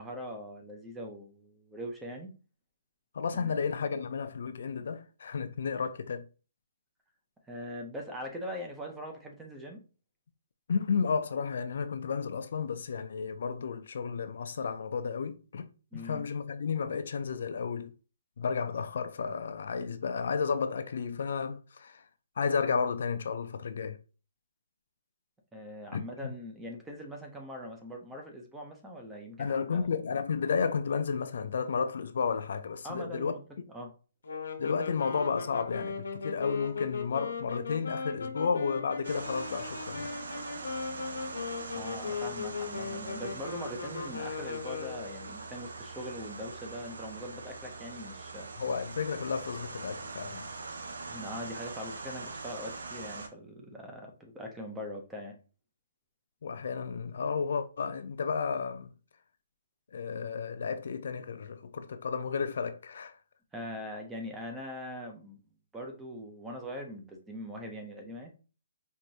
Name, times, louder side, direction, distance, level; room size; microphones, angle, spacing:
voice 1, 0.0-2.3 3.3-3.6 7.5-9.8 15.9-16.3 25.5-29.9 32.8-33.4 33.7-33.9 41.7-48.5 51.1-55.4 63.5-65.4 65.7-68.3, equal, 5° right, 0.5 m, -42 dB
voice 2, 3.1-6.3 10.7-15.7 15.9-17.9 18.4-22.0 22.4-24.0 25.9-26.0 29.4-33.4 34.6-40.1 48.6-50.5 56.4-58.9 59.9-63.1, left 5 dB, 55° left, 0.4 m, -32 dB
sound 1, 34.2-45.2, left 5 dB, 85° left, 0.9 m, -38 dB
sound 2, 39.0-53.3, right 3 dB, 90° right, 0.7 m, -42 dB
4.6 x 2.6 x 2.7 m
hypercardioid pair, 175°, 0 cm